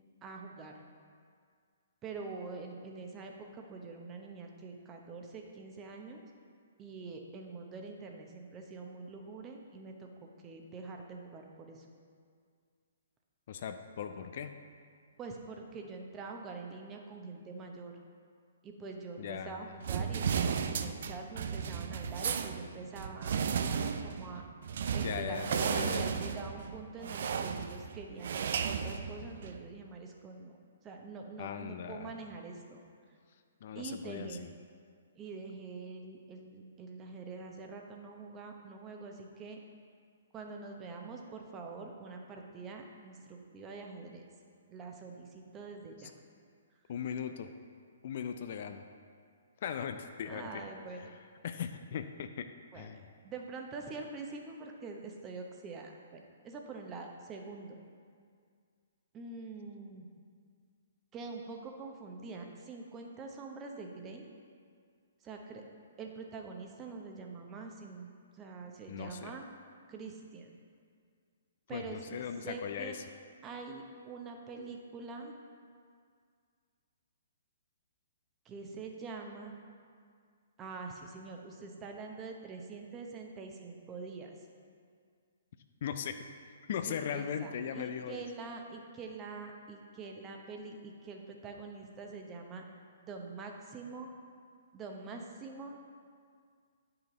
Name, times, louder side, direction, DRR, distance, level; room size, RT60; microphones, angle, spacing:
voice 1, 0.2-0.8 2.0-6.3 6.8-11.9 15.2-18.0 18.6-23.4 23.6-24.4 24.9-30.6 30.8-32.8 33.7-34.5 35.1-39.6 40.3-44.2 44.7-46.1 50.2-51.2 52.7-57.8 59.1-60.1 61.1-64.3 65.2-65.7 66.0-68.1 68.4-69.4 69.9-70.5 71.7-73.0 73.4-75.3 78.4-79.6 80.6-84.4 86.8-92.6 93.0-94.1 94.7-95.8, right 4 dB, 20° right, 2 dB, 0.9 m, -45 dB
voice 2, 13.5-14.5 19.2-19.7 25.0-26.1 31.4-32.1 33.6-34.5 46.9-47.5 48.0-48.8 49.6-50.7 51.4-52.5 52.7-53.0 68.9-69.3 71.7-72.9 85.8-86.2 86.7-88.2, left 8 dB, 50° left, 8 dB, 0.4 m, -38 dB
sound 1, 19.8-29.6, right 6 dB, 55° right, 0.4 m, -34 dB
10.0 x 5.8 x 3.9 m, 2.1 s
figure-of-eight pair, 125°, 0 cm